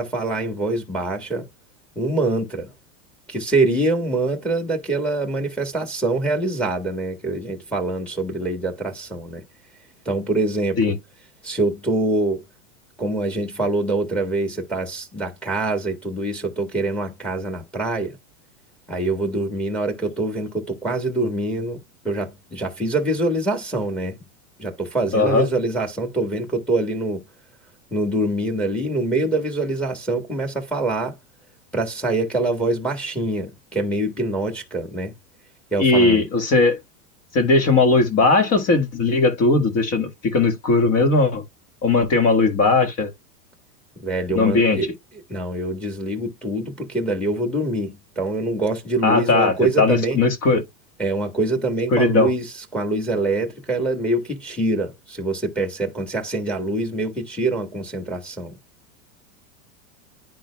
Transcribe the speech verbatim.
falar em voz baixa um mantra, que seria um mantra daquela manifestação realizada, né? Que a gente falando sobre lei de atração, né? Então, por exemplo, Sim. se eu tô, como a gente falou da outra vez, você tá s- da casa e tudo isso, eu tô querendo uma casa na praia, aí eu vou dormir, na hora que eu tô vendo que eu tô quase dormindo, eu já, já fiz a visualização, né? Já tô fazendo a Aham. visualização, tô vendo que eu tô ali no, no dormindo ali, no meio da visualização começa a falar para sair aquela voz baixinha, que é meio hipnótica, né? E aí eu falando, E você, você deixa uma luz baixa ou você desliga tudo, deixa, fica no escuro mesmo? Ou mantém uma luz baixa velho, eu no man- e- ambiente? não, eu desligo tudo porque dali eu vou dormir. Então eu não gosto de Ah, luz. Uma tá. Você coisa tá no, es- no também escuro, é uma coisa também com a escuridão. luz, com a luz elétrica, ela meio que tira. Se você percebe, quando você acende a luz, meio que tira uma concentração.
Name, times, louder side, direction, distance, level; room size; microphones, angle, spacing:
voice 1, 0.0-1.5 1.9-2.7 3.3-9.4 10.0-10.9 11.4-12.4 13.0-18.2 18.9-21.8 22.0-24.1 24.6-27.2 27.9-31.1 31.7-35.1 35.7-36.2 44.0-44.9 45.3-50.2 51.0-58.6, right 2 dB, ahead, 1.4 m, -24 dB
voice 2, 25.1-25.5 35.8-36.8 37.3-41.4 41.8-43.1 44.4-44.8 49.0-50.6 51.9-52.3, left 3 dB, 35° left, 1.7 m, -18 dB
11.0 x 3.8 x 2.2 m
supercardioid pair, 130°, 43 cm